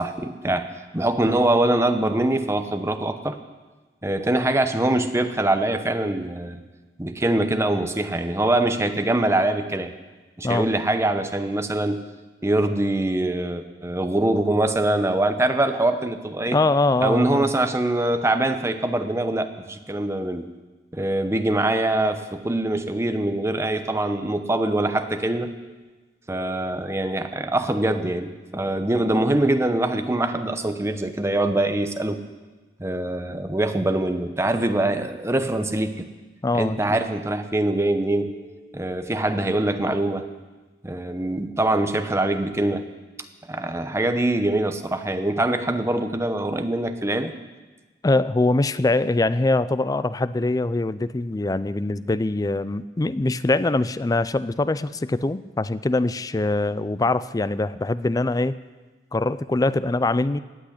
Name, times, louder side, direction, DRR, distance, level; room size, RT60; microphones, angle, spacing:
voice 1, 0.0-3.4 4.0-6.6 7.0-9.9 10.4-12.0 12.4-16.6 17.0-20.5 20.9-25.5 26.3-32.2 32.8-36.1 36.5-40.3 40.8-42.8 43.4-47.3, right 1 dB, 15° right, 8 dB, 0.8 m, -23 dB
voice 2, 16.5-17.5 36.4-37.0 48.0-58.6 59.1-60.4, left 2 dB, 20° left, 15 dB, 0.4 m, -23 dB
17.0 x 6.2 x 9.9 m, 1.3 s
head